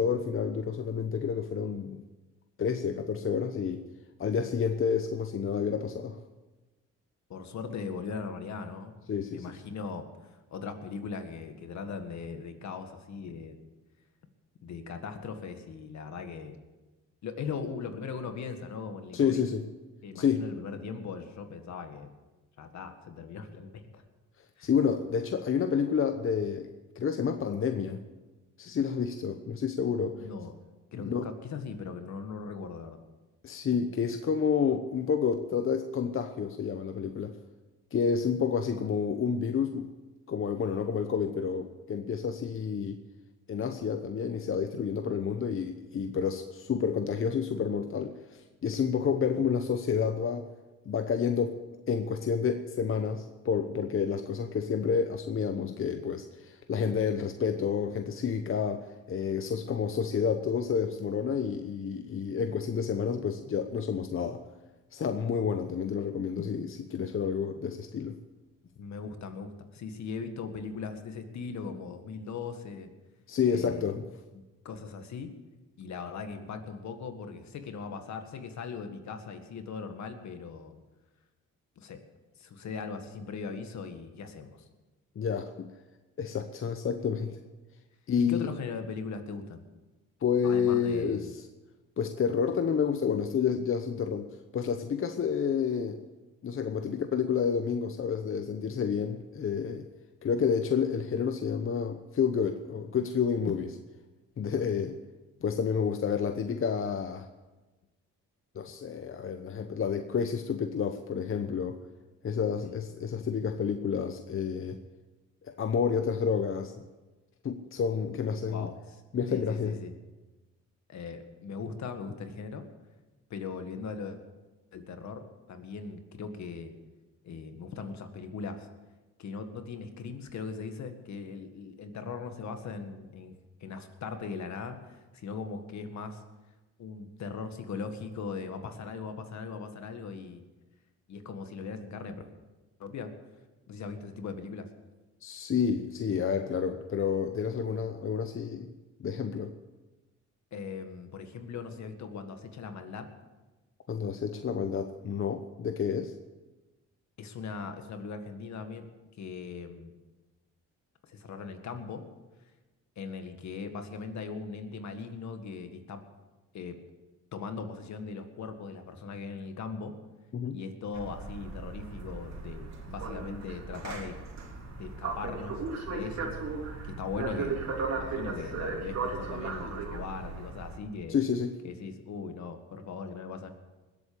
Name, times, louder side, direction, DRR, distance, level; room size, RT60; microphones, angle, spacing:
voice 1, 0.0-2.0 2.6-3.8 4.2-6.2 9.1-9.4 19.1-19.6 20.1-20.4 24.6-26.7 27.0-28.0 28.6-30.3 31.0-31.3 33.4-37.4 37.9-39.9 40.3-43.0 43.5-50.5 50.9-51.6 51.9-64.4 64.9-68.2 73.3-74.1 85.2-85.7 86.2-87.4 88.1-88.5 90.2-91.5 92.0-94.3 94.5-96.0 96.4-99.9 100.2-103.8 104.4-105.0 105.4-107.3 108.5-111.8 112.2-114.8 115.5-116.8 117.4-118.7 119.1-119.8 145.2-148.7 149.0-149.5 153.9-156.1 170.3-170.6 181.1-181.6, left 6 dB, 45° left, 7 dB, 1.0 m, -29 dB
voice 2, 7.3-9.0 9.3-13.6 14.6-16.6 17.2-19.4 20.0-22.1 22.6-24.0 24.6-24.7 30.2-30.5 30.9-33.0 68.8-72.9 73.5-73.9 74.3-75.3 75.8-80.7 81.8-82.0 82.4-84.7 88.2-89.6 90.4-91.3 104.5-104.8 112.6-112.8 118.5-119.0 119.3-119.9 120.9-122.6 123.3-124.2 124.7-126.8 127.2-128.7 129.2-136.2 136.8-140.4 141.1-142.2 142.8-143.1 143.7-144.7 150.5-153.1 157.2-158.9 159.2-159.9 161.1-162.0 163.0-166.0 166.5-166.8 167.3-170.0 170.5-174.2 174.7-175.6 175.9-176.3 176.9-177.6 177.9-181.2 181.6-183.5, left 5 dB, 65° left, 7 dB, 1.8 m, -39 dB
sound 1, 170.9-180.8, right 4 dB, 65° right, 3.4 m, -36 dB
20.0 x 8.4 x 6.9 m, 1.2 s
cardioid pair, 90°, 30 cm